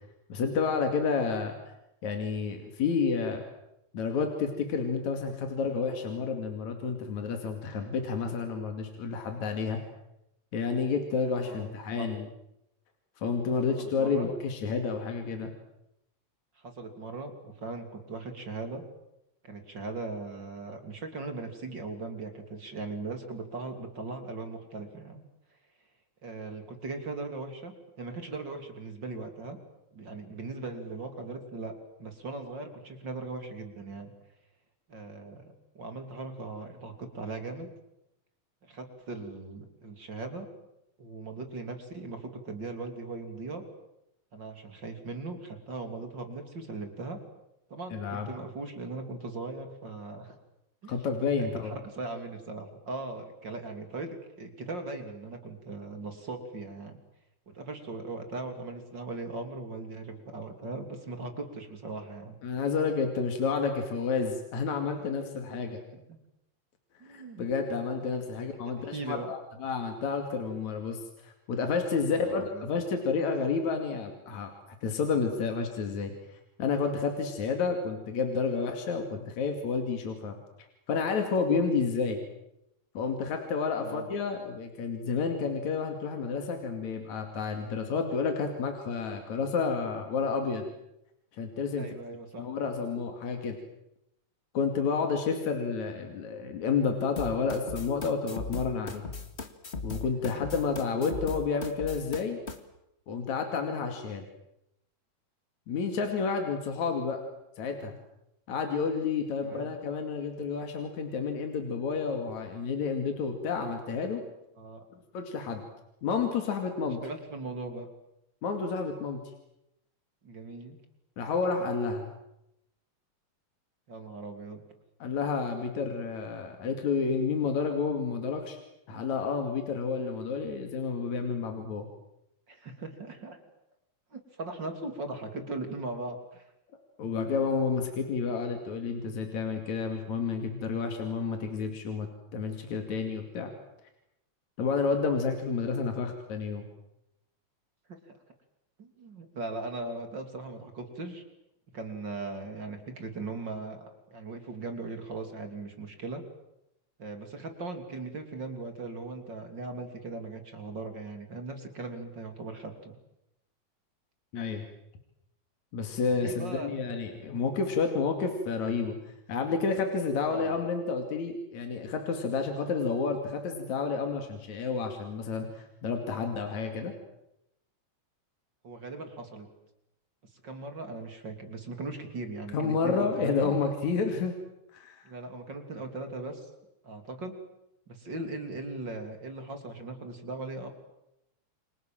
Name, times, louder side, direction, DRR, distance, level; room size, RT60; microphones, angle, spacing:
voice 1, 0.3-1.6 2.0-3.4 3.9-9.8 10.5-12.3 13.2-15.5 47.9-48.3 50.9-51.7 62.4-65.8 67.1-74.5 74.8-76.1 76.6-80.4 80.9-82.2 83.0-90.7 91.3-91.9 92.4-93.6 94.5-99.1 99.8-102.4 103.1-104.2 105.7-107.3 107.6-108.0 108.5-114.2 115.1-115.6 116.0-117.0 118.4-119.2 121.2-122.1 125.0-128.6 128.9-131.9 137.0-143.5 144.6-146.7 164.3-164.6 165.7-169.0 169.3-176.9 182.5-184.4 184.7-185.1, left 5 dB, 75° left, 4 dB, 3.8 m, -30 dB
voice 2, 11.4-12.1 13.8-14.3 16.6-18.8 19.4-25.2 26.2-29.6 29.9-34.1 34.9-37.7 38.6-40.5 41.0-43.6 44.3-47.2 47.7-50.4 50.8-50.9 51.4-57.0 57.5-62.4 65.9-66.2 67.0-67.5 68.4-69.3 72.1-72.7 83.8-84.1 91.8-92.5 100.5-100.6 109.4-109.8 114.6-114.8 116.9-117.9 120.2-120.8 123.9-124.6 132.5-133.4 134.1-136.5 148.1-148.2 148.8-151.2 151.7-156.2 157.0-163.0 166.1-166.9 170.2-170.5 178.6-179.5 180.4-183.5 185.0-186.5 186.8-187.4 187.9-190.7, right 3 dB, 40° right, 6 dB, 3.6 m, -39 dB
sound 1, 97.2-102.6, left 4 dB, 25° left, 1.9 m, -38 dB
29.5 x 25.0 x 7.7 m, 0.85 s
omnidirectional pair, 3.3 m